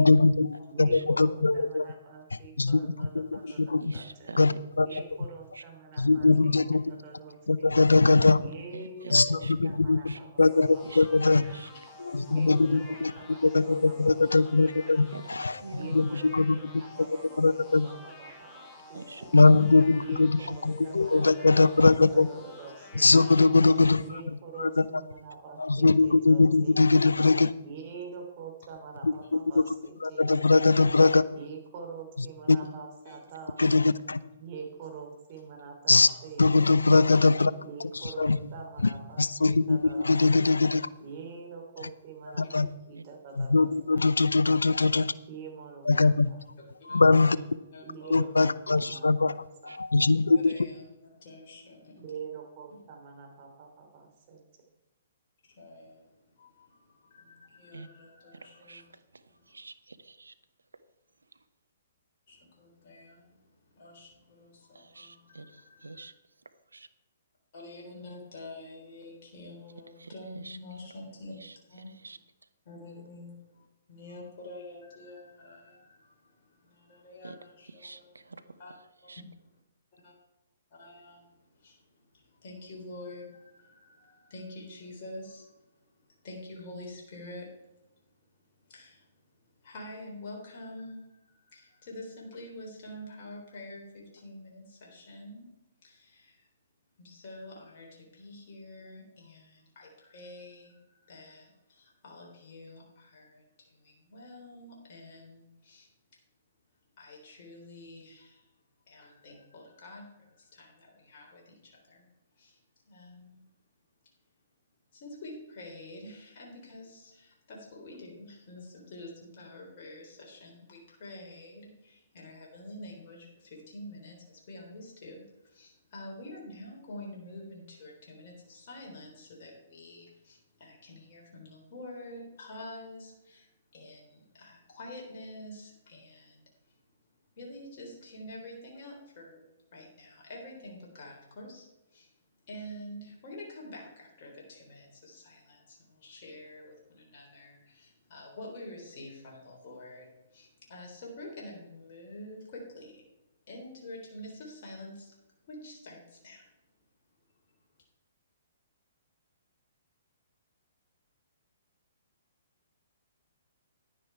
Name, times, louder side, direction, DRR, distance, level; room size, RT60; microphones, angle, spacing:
voice 1, 0.0-1.8 2.6-3.8 4.4-4.9 6.0-6.8 7.5-8.4 9.1-10.0 10.4-11.5 12.1-13.1 13.4-15.6 15.9-16.6 17.4-17.9 19.3-22.3 23.0-24.0 24.6-24.8 25.6-27.5 29.0-29.1 29.5-29.6 30.0-31.2 32.5-32.6 33.6-34.2 35.9-36.1 36.4-37.5 38.2-38.4 39.2-40.9 42.5-42.7 43.4-45.1 45.9-46.3 46.9-47.4 48.1-49.3 49.6-50.5, left 3 dB, 90° left, 18 dB, 0.5 m, -21 dB
voice 2, 0.7-4.3 4.8-7.8 8.4-11.6 12.2-15.1 15.7-19.4 20.0-23.4 24.0-26.8 27.6-30.3 31.3-33.6 34.4-36.5 37.6-40.1 41.0-44.0 45.3-46.4 47.8-49.8 52.0-54.4, right 5 dB, 45° right, 1 dB, 3.1 m, -46 dB
voice 3, 3.8-4.4 4.9-5.0 5.5-5.6 8.7-9.5 10.1-10.2 10.8-11.1 11.5-11.7 15.1-16.2 18.9-19.3 20.4-20.5 27.2-27.3 33.6-33.7 42.9-43.0 44.5-44.9 48.8-48.9 49.7-49.8 57.7-57.9 58.3-60.3 64.7-66.1 66.7-66.9 70.0-70.6 71.4-71.6 72.0-72.2 77.2-77.4 77.8-78.4 79.1-79.2, right 3 dB, 90° right, 13 dB, 0.9 m, -45 dB
sound 1, 10.4-24.1, left 3 dB, 25° left, 2.1 m, -50 dB
voice 4, 12.9-13.2 16.2-16.4 22.6-22.7 33.1-33.2 46.6-47.4 47.7-48.3 50.4-52.0 55.5-58.9 59.3-59.6 62.3-66.1 67.5-72.1 72.7-78.3 78.6-78.7 79.0-79.6 80.0-80.1 80.7-88.0 88.5-95.5 95.8-96.5 97.0-105.9 107.0-108.5 108.9-112.1 112.4-112.6 112.9-113.4 114.9-136.8 137.3-139.4 139.7-153.0 153.5-155.2 155.5-156.5, left 1 dB, 50° left, -2 dB, 3.9 m, -47 dB
11.0 x 9.8 x 4.6 m, 0.96 s
hypercardioid pair, 130°, 0 cm